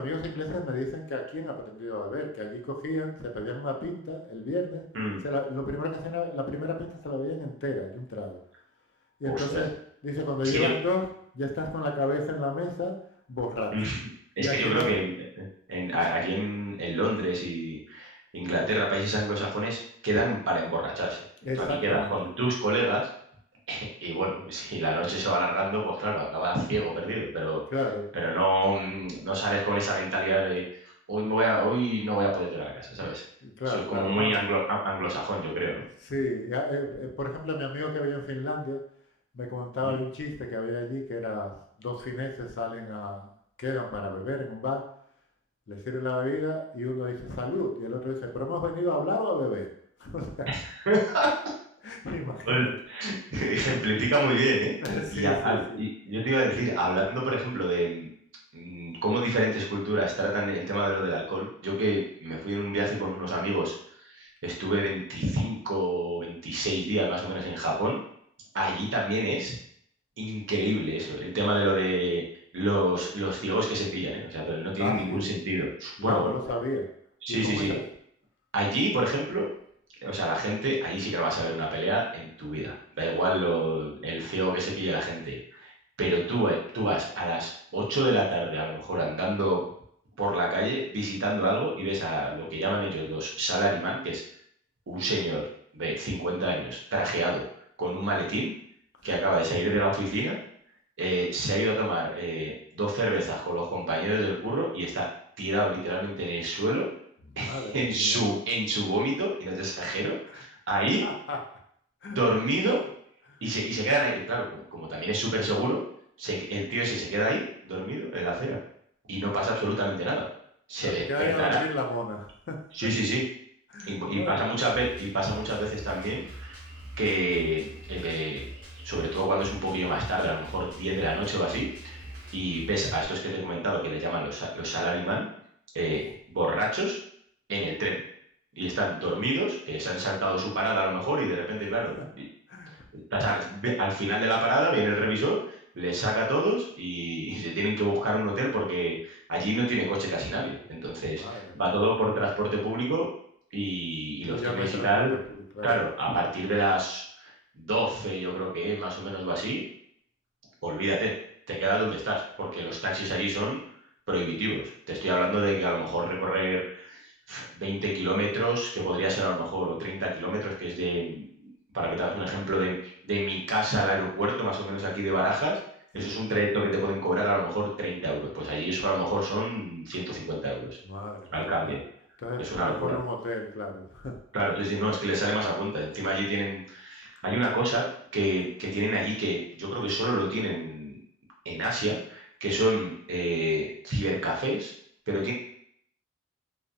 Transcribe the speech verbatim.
amigos ingleses me dicen que aquí han aprendido a beber, que allí cogían, se pedían una pinta el viernes, mm. se la, lo primero que hacían, la primera pinta se la bebían entera, de un trago. Y entonces, dice, cuando sí. llegan dos, ya estás con la cabeza en la mesa, borracho. Es que yo creo que en, aquí en, en Londres y Inglaterra, países anglosajones, quedan para emborracharse. Aquí quedas con tus colegas y bueno, si la noche se va alargando, pues claro, acabas ciego, perdido, pero, claro. pero no, no sales con esa mentalidad de hoy, voy a, hoy no voy a poder ir a la casa, ¿sabes? Claro, Soy como claro. muy anglo, anglosajón, yo creo. Sí, eh, eh, por ejemplo, mi amigo que vive en Finlandia me contaba de un chiste que había allí, que era dos fineses salen a, quedan para beber en un bar, le sirven la bebida y uno dice salud y el otro dice, pero hemos venido a hablar o a beber. O sea, bueno, ejemplifica muy bien, ¿eh? Sí, y, a, y yo te iba a decir, hablando por ejemplo de mmm, cómo diferentes culturas tratan el tema de lo del alcohol, yo que me fui en un viaje con unos amigos, estuve veinticinco, veintiséis días más o menos en Japón, allí también es increíble eso, el tema de lo de los, los ciegos que se pillan, ¿eh? O sea, pero no tiene ah, ningún sentido. Bueno, no lo sabía. Sí, sí, sí. Allí, por ejemplo, o sea, la gente, ahí sí que vas a ver una pelea en tu vida. Da igual lo, el ciego que se pilla la gente. Pero tú, tú vas a las ocho de la tarde, a lo mejor andando por la calle, visitando algo, y ves a lo que llaman ellos los salaryman, que es un señor de cincuenta años, trajeado, con un maletín, que acaba de salir de la oficina, eh, se ha ido a tomar eh, dos cervezas con los compañeros del curro y está tirado literalmente en el suelo, en su, en su vómito, y no te exagero, ahí, dormido, y se, y se quedan ahí, claro, como también es súper seguro, se, el tío sí se queda ahí, dormido, en la acera, y no pasa absolutamente nada. Se despertará. La mona. Sí, sí, sí. Y, y, pasa muchas veces, y pasa muchas veces también que, eh, sobre todo cuando es un poquillo más tarde, a lo mejor diez de la noche o así, y ves a estos que te he comentado, que les llaman los, los salaryman, eh, borrachos, en el tren, y están dormidos, que se han saltado su parada a lo mejor y de repente, claro, y, al final de la parada viene el revisor, les saca a todos y, y se tienen que buscar un hotel porque allí no tiene coche casi nadie, entonces va todo por transporte público y, y los trenes y tal, claro, a partir de las doce yo creo que es más o menos o así, olvídate, te quedas donde estás, porque los taxis allí son prohibitivos, te estoy hablando de que a lo mejor recorrer veinte kilómetros, que podría ser a lo mejor treinta kilómetros, que es de, para que te hagas un ejemplo, de, de mi casa al aeropuerto, más o menos aquí de Barajas, eso es un trayecto que te pueden cobrar a lo mejor treinta euros, pues allí eso a lo mejor son ciento cincuenta euros Madre al cambio. Es una locura. Un hotel, claro. Claro, es decir, no, es que les sale más a cuenta. Encima allí tienen, hay una cosa que, que tienen allí que yo creo que solo lo tienen en Asia, que son eh, cibercafés, pero tienen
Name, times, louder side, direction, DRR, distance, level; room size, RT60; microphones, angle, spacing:
voice 1, 0.0-4.8 5.2-8.4 9.2-9.7 10.0-11.0 11.3-12.9 13.3-13.9 14.4-15.0 21.4-22.1 27.7-28.0 33.4-34.5 36.1-38.8 39.3-41.5 41.8-43.3 43.6-44.8 45.7-49.7 50.0-50.5 51.8-52.7 53.4-53.8 54.8-55.8 74.8-75.3 76.0-76.9 77.3-77.8 99.0-99.2 107.3-108.2 110.3-110.4 111.0-111.4 112.0-112.2 120.8-122.9 123.7-124.4 142.5-142.7 151.0-151.5 154.3-155.8 175.9-176.1 180.9-181.8 182.2-184.2, left 2 dB, 60° left, 3 dB, 0.4 m, -32 dB
voice 2, 9.3-9.6 10.4-10.7 13.7-14.0 14.4-21.2 21.6-23.1 23.7-27.6 28.1-33.2 33.7-35.8 39.8-39.9 50.5-51.3 52.5-54.8 55.1-58.1 58.5-63.7 64.2-68.0 68.5-69.5 70.2-72.2 72.5-76.3 77.2-77.7 78.5-79.5 80.0-85.7 86.0-89.6 90.2-94.2 94.9-95.5 95.7-97.4 97.8-98.5 99.0-100.4 101.0-105.0 105.4-106.9 107.4-111.1 112.1-112.8 113.4-115.8 116.2-118.6 119.1-120.3 120.7-121.6 122.7-123.2 123.8-126.6 127.0-128.5 128.8-132.1 132.3-135.3 135.7-136.0 136.3-137.0 137.5-138.0 138.6-142.3 143.1-153.1 153.5-155.1 155.6-159.7 160.6-161.1 161.5-163.6 164.1-167.0 167.3-171.3 171.7-175.6 175.9-180.7 181.3-181.8 182.4-183.0 184.3-187.9 188.1-191.0 191.5-194.7 195.1-195.3, right 1 dB, 85° right, -1 dB, 0.6 m, -28 dB
Drum kit, 124.7-133.0, right 1 dB, 45° right, 0.7 m, -43 dB
2.3 x 2.0 x 2.6 m, 0.65 s
head